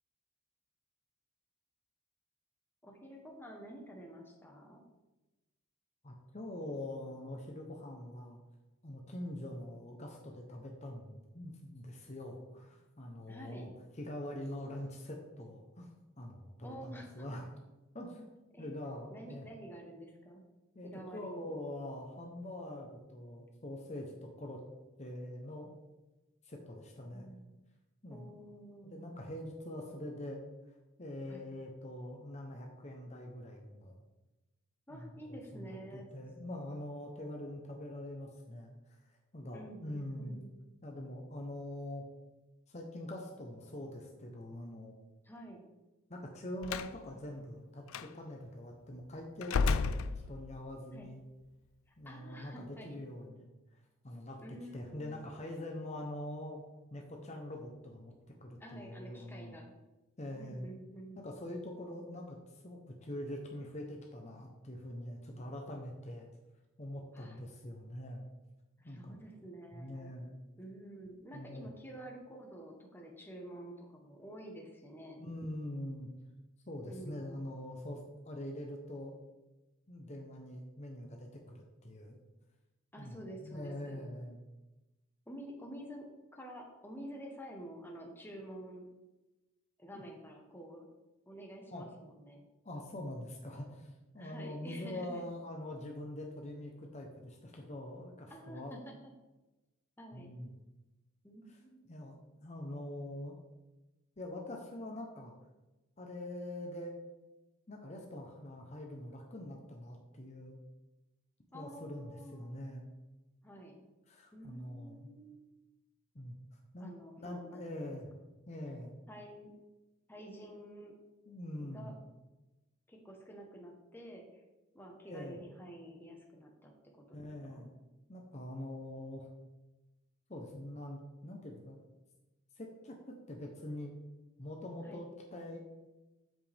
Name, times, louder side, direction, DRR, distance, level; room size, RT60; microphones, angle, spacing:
voice 1, 2.8-4.8 13.3-13.7 16.6-17.3 18.5-18.7 19.1-20.4 20.8-21.5 27.1-27.5 28.1-29.1 31.3-31.5 34.9-36.1 39.5-40.6 45.2-45.7 50.9-51.1 51.9-53.0 54.4-55.3 58.6-59.7 60.3-61.2 67.1-67.4 68.8-70.1 70.6-75.3 76.8-77.4 82.9-84.1 85.3-88.9 89.8-90.9 91.3-92.4 94.2-95.2 98.3-99.1 100.0-100.4 101.2-102.1 111.5-112.6 113.4-113.8 114.3-115.5 116.8-117.9 119.1-119.5 120.1-121.0 121.6-121.9 122.9-124.4 124.7-127.7 134.8-135.1, right 1 dB, 10° left, 1 dB, 1.0 m, -49 dB
voice 2, 6.0-8.4 8.8-13.7 14.0-15.9 16.2-17.5 17.9-18.3 18.6-19.5 20.7-24.6 25.0-25.7 26.4-27.3 28.0-28.3 28.8-30.4 31.0-34.0 34.9-40.4 40.8-42.0 42.7-44.9 46.1-51.2 52.0-53.5 54.0-56.6 56.9-58.1 58.4-59.6 60.2-60.7 61.2-66.3 66.8-68.3 68.8-69.2 69.7-70.4 71.3-71.7 75.2-76.1 76.7-78.0 78.2-79.1 79.9-82.2 83.0-84.4 91.7-91.9 92.6-98.7 100.1-100.5 101.8-102.1 102.4-103.4 104.2-105.3 106.0-106.9 107.7-110.6 111.5-112.9 114.1-115.1 116.1-116.4 116.7-116.9 117.2-118.1 118.5-119.0 121.3-122.0 125.1-125.4 127.1-127.7 128.1-129.3 130.3-131.8 132.6-133.9 134.4-135.6, left 1 dB, 35° left, 1 dB, 0.9 m, -44 dB
Slam, 46.6-47.0 47.9-48.1 49.4-50.7, left 4 dB, 90° left, 0.4 m, -32 dB
7.7 x 7.6 x 3.5 m, 1.1 s
head